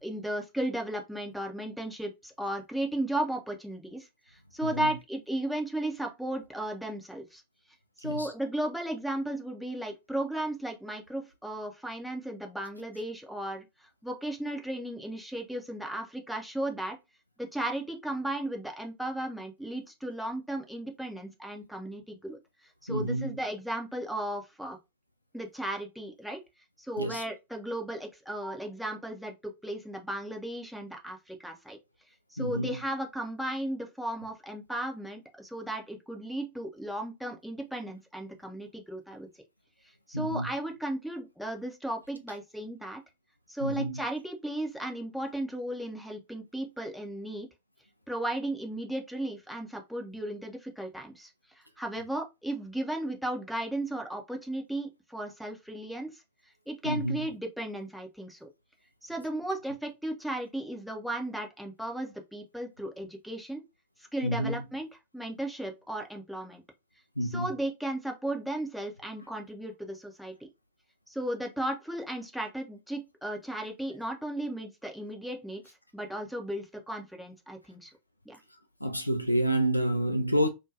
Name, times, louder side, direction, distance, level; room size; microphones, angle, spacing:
voice 1, 0.0-7.4 8.0-17.0 17.4-22.4 22.8-24.8 25.3-26.4 26.8-31.8 32.3-39.3 40.1-43.0 43.5-47.5 48.1-56.2 56.7-58.5 59.0-63.6 64.0-64.9 65.1-66.6 67.2-70.5 71.1-75.6 75.9-77.9 78.3-78.4, right 1 dB, ahead, 0.6 m, -35 dB
voice 2, 8.0-8.3 22.9-23.4 27.0-27.2 32.4-32.8 40.1-40.5 43.6-44.0 56.8-57.3 64.2-64.6 67.2-67.5 78.8-80.5, right 1 dB, 85° left, 0.4 m, -29 dB
2.4 x 2.2 x 2.7 m
figure-of-eight pair, 90°, 0 cm